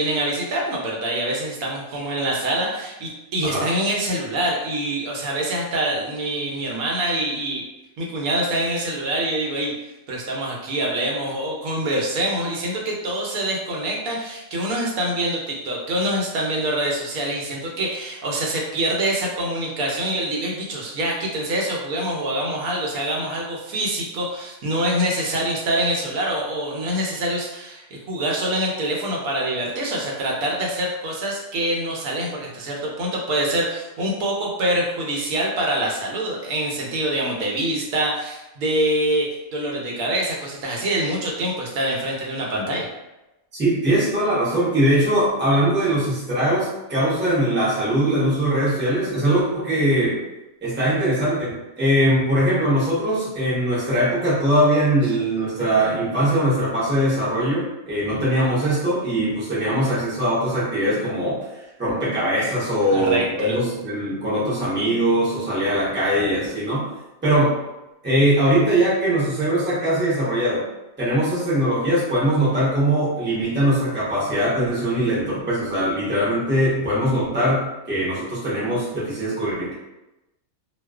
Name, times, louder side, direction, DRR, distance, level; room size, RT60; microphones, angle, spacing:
voice 1, 0.0-7.6 8.0-42.9 62.9-63.6, right 1 dB, 85° right, -1 dB, 1.1 m, -25 dB
voice 2, 43.5-50.2 50.6-61.5 61.8-66.9 67.2-67.6 68.0-70.7 71.0-79.7, right 1 dB, 10° right, -9 dB, 0.6 m, -21 dB
2.3 x 2.3 x 2.2 m, 0.95 s
omnidirectional pair, 1.5 m